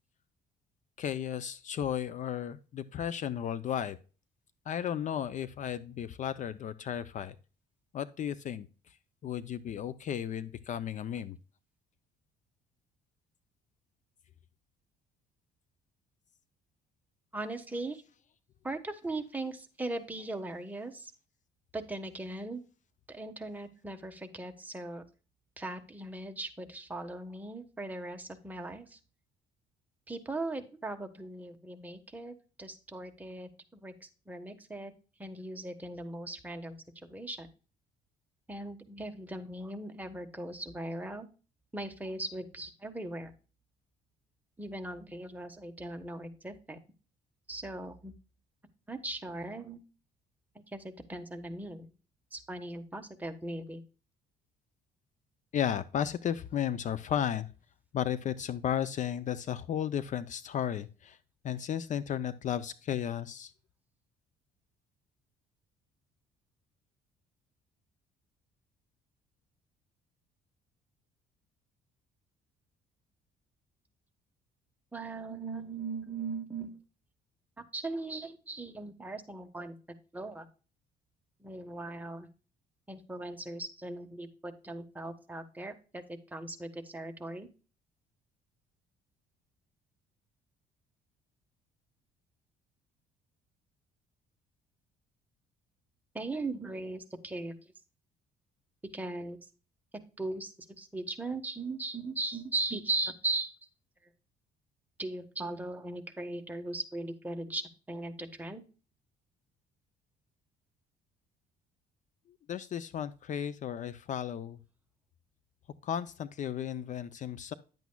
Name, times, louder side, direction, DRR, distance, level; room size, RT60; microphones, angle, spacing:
voice 1, 1.0-4.0 4.7-7.4 7.9-8.7 9.2-11.4 55.5-57.5 57.9-61.2 61.4-63.5 112.5-114.6 115.8-117.5, left 9 dB, 45° left, 15 dB, 0.5 m, -34 dB
voice 2, 17.3-18.0 18.6-21.1 21.7-22.6 23.1-25.0 25.6-29.0 30.1-34.9 35.2-37.5 38.5-41.3 41.7-43.3 44.6-46.8 47.5-48.1 48.9-49.8 50.7-51.9 52.3-53.8 74.9-76.8 77.6-79.8 80.1-80.5 81.4-82.3 82.9-87.5 96.1-97.5 98.9-99.4 100.2-103.6 105.0-108.6, right 2 dB, 10° right, 5 dB, 1.2 m, -39 dB
10.5 x 8.1 x 2.3 m, 0.35 s
cardioid pair, 110°, 17 cm